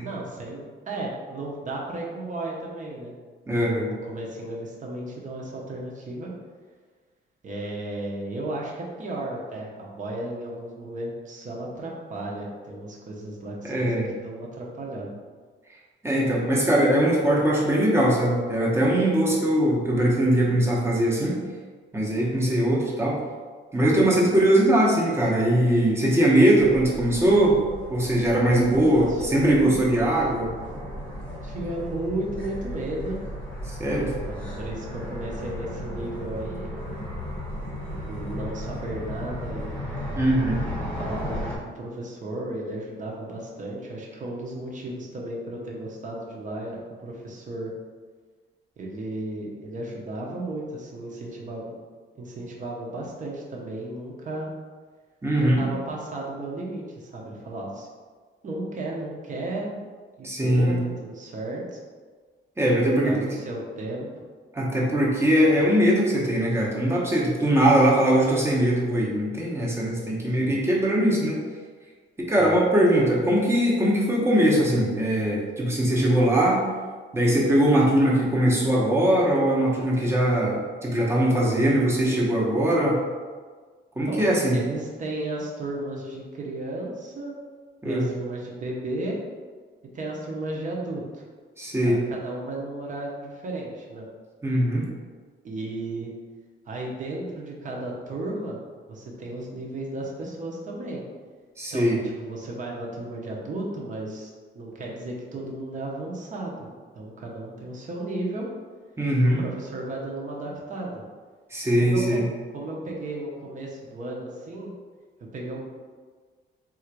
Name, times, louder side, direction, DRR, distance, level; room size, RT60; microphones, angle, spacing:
voice 1, 0.0-3.2 3.5-6.3 7.4-15.2 26.2-26.6 28.5-29.3 31.4-33.2 34.3-36.7 37.9-39.7 40.4-47.7 48.8-51.8 52.2-54.5 55.4-57.9 58.4-59.8 60.2-61.8 63.0-64.1 70.4-70.6 72.4-72.6 84.0-87.4 87.8-89.2 89.9-91.2 91.8-94.1 95.4-96.1 96.7-98.6 98.9-101.0 101.7-108.5 109.2-111.0 111.8-112.2 112.5-114.7 115.2-115.6, right 2 dB, 40° right, -2 dB, 0.8 m, -34 dB
voice 2, 3.5-3.9 13.6-14.1 16.0-21.4 21.9-23.2 23.7-27.6 27.9-30.5 33.7-34.1 40.2-40.6 55.2-55.6 60.2-60.8 62.6-63.3 64.5-71.4 72.2-76.6 77.1-83.0 84.0-84.6 87.8-88.1 91.6-92.0 94.4-94.9 101.6-102.0 109.0-109.4 111.5-112.2, right 1 dB, 15° right, -4 dB, 0.8 m, -21 dB
sound 1, 26.6-41.6, equal, 10° left, 1.1 m, -35 dB
3.8 x 2.5 x 4.5 m, 1.5 s
cardioid pair, 170°, 20 cm